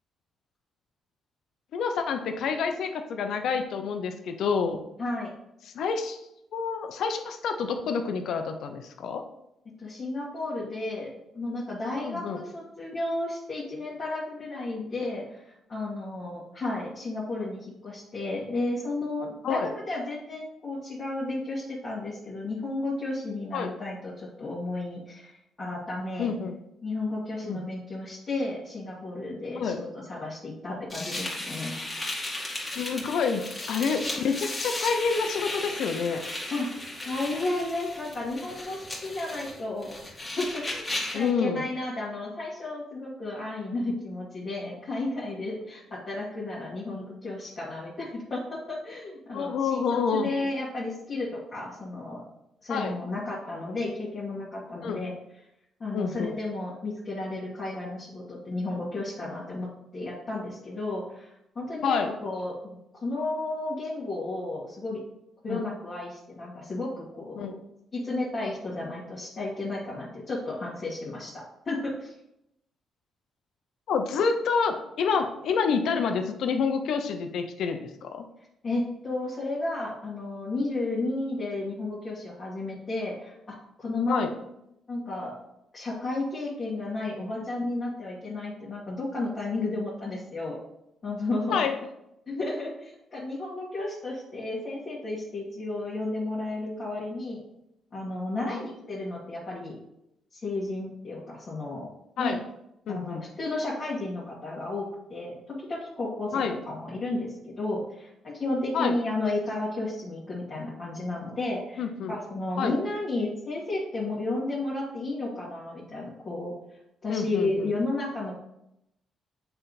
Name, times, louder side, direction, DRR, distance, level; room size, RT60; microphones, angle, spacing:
voice 1, 1.7-4.8 5.7-6.2 6.5-9.2 12.0-12.4 19.4-19.7 23.5-23.7 26.2-26.5 27.4-27.6 29.6-29.8 32.8-36.2 41.1-41.6 49.3-50.3 52.7-52.9 54.8-55.0 55.9-56.4 61.8-62.1 65.5-65.6 67.4-67.5 73.9-78.2 84.1-84.3 91.5-91.8 98.5-98.6 102.2-102.4 102.9-103.2 106.3-106.6 108.7-109.0 111.8-112.1 112.6-112.8 117.1-117.7, left 5 dB, 75° left, 6 dB, 0.6 m, -28 dB
voice 2, 5.0-5.3 9.8-26.3 26.8-31.7 36.5-36.7 37.1-39.9 40.4-49.8 50.1-52.2 52.6-55.1 55.8-59.7 59.9-65.0 65.4-67.6 67.9-72.1 78.6-84.2 84.9-85.3 85.7-90.6 91.0-91.7 92.3-97.4 97.9-99.8 100.3-101.9 102.2-102.4 102.9-116.5 117.0-118.3, left 2 dB, 40° left, -8 dB, 2.0 m, -33 dB
sound 1, 30.9-41.3, left 2 dB, 20° left, 2.0 m, -35 dB
7.8 x 3.3 x 4.1 m, 0.81 s
cardioid pair, 90°, 0 cm